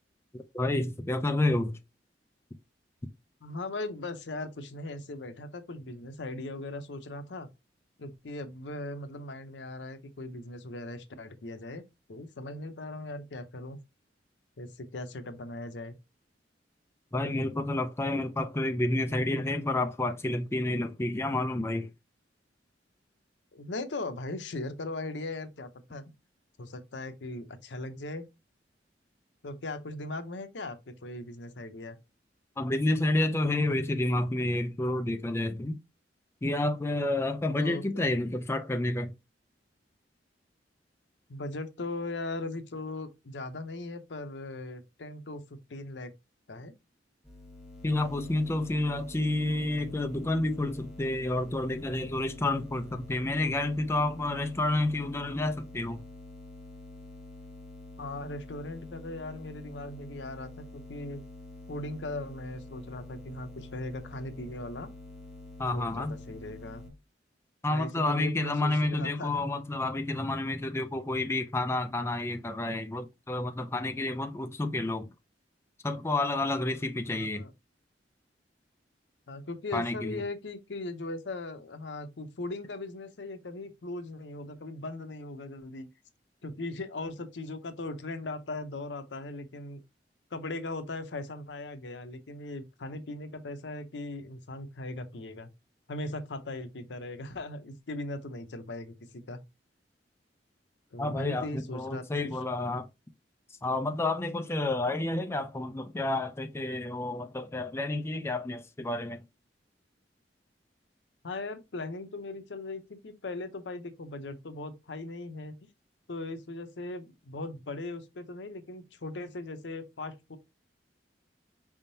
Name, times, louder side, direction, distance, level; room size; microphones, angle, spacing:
voice 1, 0.3-1.8 17.1-21.9 32.6-35.8 36.4-39.1 47.8-56.0 65.6-66.1 67.6-75.1 75.8-77.5 79.7-80.2 101.0-102.9 103.6-109.2, left 2 dB, 15° left, 0.4 m, -30 dB
voice 2, 3.4-7.5 8.0-11.8 12.1-13.8 14.6-15.9 23.5-26.0 26.6-28.3 29.4-32.0 37.6-38.1 41.3-45.4 45.7-46.1 46.5-46.7 58.0-61.2 61.7-64.9 65.7-66.8 67.7-69.4 77.1-77.5 79.3-85.9 86.4-89.8 90.3-95.5 95.9-99.4 100.9-102.0 111.2-115.6 116.1-120.4, left 2 dB, 80° left, 0.7 m, -39 dB
sound 1, 47.2-66.9, left 2 dB, ahead, 1.3 m, -47 dB
5.3 x 3.6 x 2.7 m
head